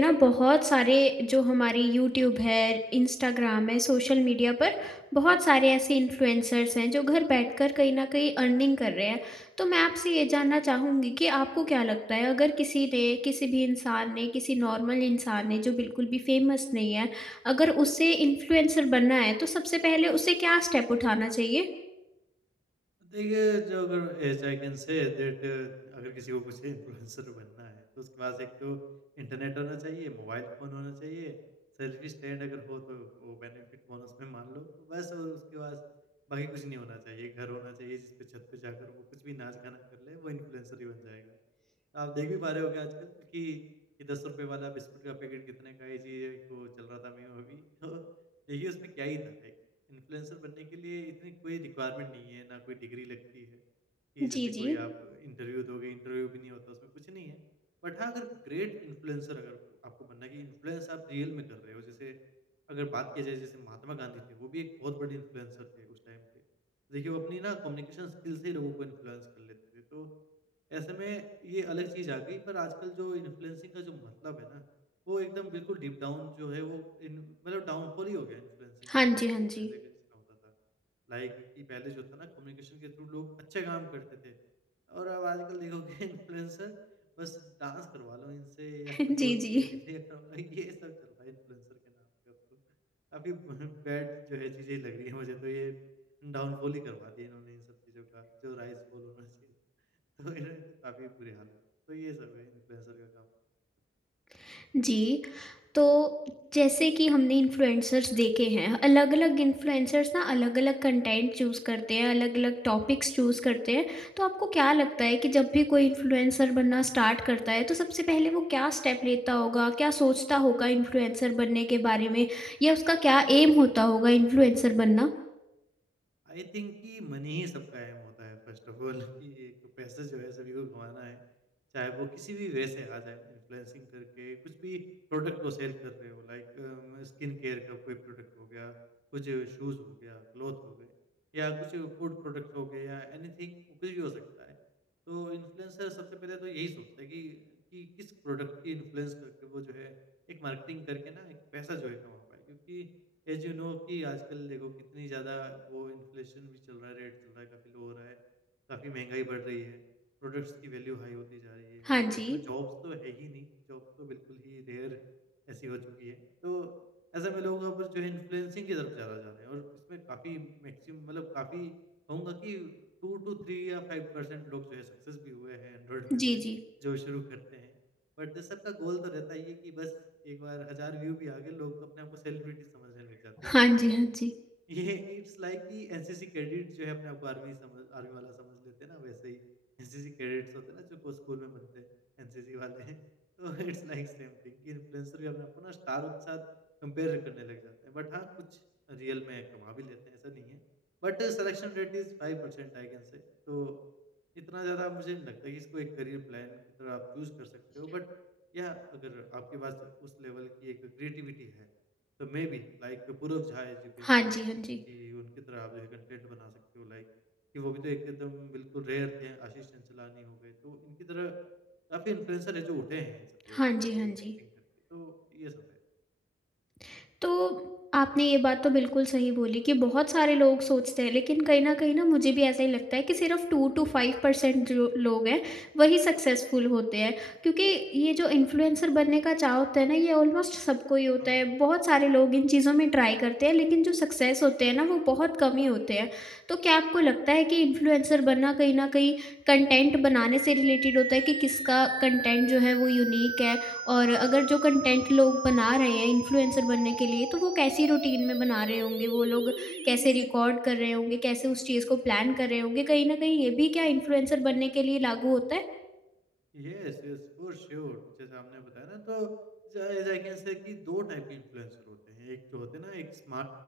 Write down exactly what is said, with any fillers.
ना बहुत सारे जो हमारे यूट्यूब है, इंस्टाग्राम है, सोशल मीडिया पर बहुत सारे ऐसे इन्फ्लुएंसर्स हैं जो घर बैठकर कहीं न कहीं अर्निंग कर रहे हैं। तो मैं आपसे ये जानना चाहूँगी कि आपको क्या लगता है, अगर किसी ने किसी भी इंसान ने, किसी नॉर्मल इंसान ने जो बिल्कुल भी फ़ेमस नहीं है, अगर उसे इन्फ्लुएंसर बनना है तो सबसे पहले उसे क्या स्टेप उठाना चाहिए? देखिए, जो अगर as I can say that अगर किसी को कुछ इन्फ्लुएंसर बनना है, तो उसके पास एक तो इंटरनेट होना चाहिए, मोबाइल फ़ोन होना चाहिए, सेल्फ़ी स्टैंड अगर हो तो वो बेनिफिट बोनस में मान लो। तो बस और उसके पास बाकी कुछ नहीं होना चाहिए। घर होना चाहिए जिस पे छत पे जाकर वो कुछ भी नाच-गाना कर ले, वो इन्फ्लुएंसर ही बन जाएगा। तो आप देख भी पा रहे होंगे आजकल कि ये ₹दस रुपए वाला बिस्कुट का पैकेट कितने का है जी, एक वो चल रहा था मीम अभी। तो देखिए उसमें क्या ही था, एक इन्फ्लुएंसर बनने के लिए इतनी कोई रिक्वायरमेंट नहीं है, ना कोई डिग्री लगती है, कि जी, जैसे जी। कोई आप इंटरव्यू दोगे, इंटरव्यू भी नहीं होता, उसमें कुछ नहीं है। बट हाँ, अगर ग्रेट इन्फ्लुएंसर अगर आपको बनना है कि इन्फ्लुएंस आप रियल में कर रहे हो, जैसे अगर बात किया जाए जैसे महात्मा गांधी थे, वो भी एक बहुत बड़े इन्फ्लुएंसर थे उस टाइम पे। देखिए वो अपनी ना कम्युनिकेशन स्किल से ही लोगों को इन्फ्लुएंस कर लेते थे। तो ऐसे में ये अलग चीज़ आ गई, पर आजकल जो इन्फ्लुएंसिंग का जो मतलब है ना, वो एकदम बिल्कुल डीप डाउन जो है वो इन मतलब डाउनफॉल ही हो गया इन्फ्लुएंसिंग का, हाँ जी, जो हाँ जी। पहले के जितना होता था। लाइक कि पहले जो था ना कम्युनिकेशन के थ्रू लोग अच्छे काम करते थे, और अब आजकल देखोगे इन्फ्लुएंसर बस डांस करवा लो इनसे या कोई जी, और जी। चीज़ डिले करवा लो, ये सब चल रहा है इन्फ्लुएंसर के नाम पे अब तो। काफ़ी बैड जो है चीज़ें लग रही है मुझे, तो ये डाउनफॉल ही करवा दिया इन्होंने इन सब चीज़ों का, जो राइज़ फॉल होना चाहिए था। तो इन्होंने तो काफ़ी बुरे हाल कर दिए। तो ये सब है इन्फ्लुएंसर का काम। जी, तो जैसे कि हमने इन्फ्लुएंसर्स देखे हैं, अलग-अलग इन्फ्लुएंसर्स ना अलग-अलग कंटेंट चूज़ करते हैं, अलग-अलग टॉपिक्स चूज़ करते हैं। तो आपको क्या लगता है कि जब भी कोई इन्फ्लुएंसर बनना स्टार्ट करता है, तो सबसे पहले वो क्या स्टेप लेता होगा? क्या सोचता होगा इन्फ्लुएंसर बनने के बारे में? या उसका क्या एम होता होगा इन्फ्लुएंसर बनना? आई थिंक कि मनी ही सबका एम होता है फर्स्ट ऑफ ऑल, कि एक पैसे जो है सभी को कमाना है। चाहे वो किसी भी वे से आ जाए, इन्फ्लुएंसिंग करके कुछ भी प्रोडक्ट वो सेल कर रहे हो, लाइक अ, स्किन केयर का कोई प्रोडक्ट हो गया, कुछ शूज़ हो गया, क्लॉथ हो गए, या कुछ फूड प्रोडक्ट हो गए, या एनीथिंग कुछ भी हो सकता है। तो इन्फ्लुएंसर सबसे पहले तो यही सोचता है कि कि किस प्रोडक्ट की इन्फ्लुएंस करके वो जो है एक मार्केटिंग करके ना एक पैसा जो है कमा पाए। क्योंकि एज़ यू नो कि आजकल देखो कितनी ज़्यादा वो इन्फ्लेशन भी चल रहा है, रेट चल रहा है, काफ़ी लो हो रहा है, काफ़ी महँगाई बढ़ रही है, प्रोडक्ट्स की वैल्यू हाई होती जा रही है, हाँ जी। उसमें जॉब्स तो है ही नहीं, जॉब्स तो बिल्कुल ही रेयर ऐसी हो चुकी है। तो ऐसे में लोग अब जो है इन्फ्लुएंसिंग की तरफ ज़्यादा जा रहे हैं, और इसमें काफ़ी मैक्सिमम मतलब काफ़ी कहूँगा कि टू टू थ्री या फ़ाइव परसेंट लोग जो है सक्सेस भी हुए हैं हंड्रेड में जी, से, जी। जो शुरू करते हैं। बट सबका गोल तो रहता ही है कि बस एक बार हज़ार व्यू भी आ गए, लोग तो अपने आप को सेलिब्रिटी समझने लग जाते हैं हाँ कि जी, हाँ जी। ये इट्स लाइक कि एन सी सी कैडेट जो है अपने आप को आर्मी समझ आर्मी वाला समझ लेते हैं ना, वैसे ही एन सी सी कैडेट्स होते हैं ना जो को स्कूल में बनते हैं, एन सी सी वाले तो इट्स लाइक सेम थिंग कि इन्फ्लुएंसर भी अपने आप को ना स्टारों के साथ कंपेयर करने लग जाते हैं। बट हाँ, कुछ रियल में कमा भी लेते हैं, ऐसा नहीं है। But selection rate is five percent I can say. तो इतना ज़्यादा मुझे नहीं लगता कि इसको एक करियर प्लान की तरह आप चूज़ कर सकते हो। बट या अगर आपके पास उस लेवल की एक क्रिएटिविटी है, तो maybe like Purav Jha as you can हाँ से, जी, हाँ जी। कि उनकी तरह आप जो है कंटेंट बना सकते हो, लाइक कि वो भी तो एकदम बिल्कुल रेयर थे, आशीष चंचलानी हो गए, तो इनकी तरह काफ़ी इन्फ्लुएंसर है जो उठे हैं इन सब चीज़ों हाँ जी, हाँ से जी। एक्टिंग करके, तो ये सब है। तो आपने ये बात तो बिल्कुल सही बोली कि बहुत सारे लोग सोचते हैं, लेकिन कहीं न कहीं ना मुझे भी ऐसा ही लगता है कि सिर्फ़ टू टू फ़ाइव परसेंट जो लोग हैं, वही सक्सेसफुल होते हैं। क्योंकि ये जो इन्फ्लुएंसर बनने का चाह होता है ना, ये ऑलमोस्ट सबको ही होता है। बहुत सारे लोग इन चीज़ों में ट्राई करते हैं, लेकिन जो सक्सेस होते हैं ना, वो बहुत कम ही होते हैं। तो क्या आपको लगता है कि इन्फ्लुएंसर बनना कहीं न कहीं कंटेंट बनाने से रिलेटेड होता है कि किसका कंटेंट जो है वो यूनिक है? और अगर जो कंटेंट लोग बना रहे हैं इन्फ्लुएंसर बनने के लिए, तो वो कैसी रूटीन में बना रहे होंगे? वो लोग कैसे रिकॉर्ड कर रहे होंगे? कैसे उस चीज़ को प्लान कर रहे होंगे? कहीं न कहीं ये भी क्या इन्फ्लुएंसर बनने के लिए लागू होता है? Yes, yes, for sure. जैसे आपने बताया ना, तो एज़ आई कैन से कि दो टाइप के इन्फ्लुएंसर होते हैं। एक जो होते हैं ना, एक स्मार्ट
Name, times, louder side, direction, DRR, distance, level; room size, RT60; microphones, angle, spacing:
voice 1, 0.0-21.7 54.2-54.8 78.9-79.7 89.0-89.7 104.4-106.1 106.5-125.1 161.8-162.4 176.1-176.6 183.4-184.3 214.0-214.8 223.5-224.3 226.8-227.6 227.9-265.6, equal, ahead, 5 dB, 1.4 m, -25 dB
voice 2, 23.0-28.8 29.2-31.4 31.8-35.8 36.3-38.1 38.5-41.4 41.9-43.6 44.0-48.0 48.5-49.5 49.9-53.6 54.2-56.8 57.1-57.4 57.8-59.6 60.1-62.1 62.7-65.5 65.8-66.2 66.9-70.1 70.7-74.6 75.1-78.9 79.6-80.5 81.1-84.3 84.9-86.7 87.2-89.4 89.7-90.9 91.2-91.6 93.1-95.8 96.2-97.6 97.9-99.3 100.2-101.6 101.9-103.2 126.3-131.2 131.7-134.8 135.1-138.7 139.1-140.9 141.3-144.5 145.1-149.9 150.4-152.9 153.3-158.2 158.7-159.8 160.2-165.0 165.5-166.7 167.1-169.6 169.9-171.7 172.1-176.4 176.8-177.7 178.2-179.9 180.2-183.8 184.7-189.4 189.8-191.9 192.2-192.9 193.4-196.4 196.8-198.3 198.9-200.6 201.0-203.7 204.5-207.5 207.7-208.0 208.5-211.7 212.2-214.3 214.9-217.0 217.5-221.3 221.9-223.6 223.9-224.1 224.4-224.5 224.9-225.5 241.2-241.4 266.5-269.3 269.7-273.4, right 1 dB, 55° right, 4 dB, 2.5 m, -39 dB
sound 1, 250.2-260.2, right 4 dB, 25° right, 0.8 m, -35 dB
29.5 x 15.0 x 7.2 m, 0.91 s
head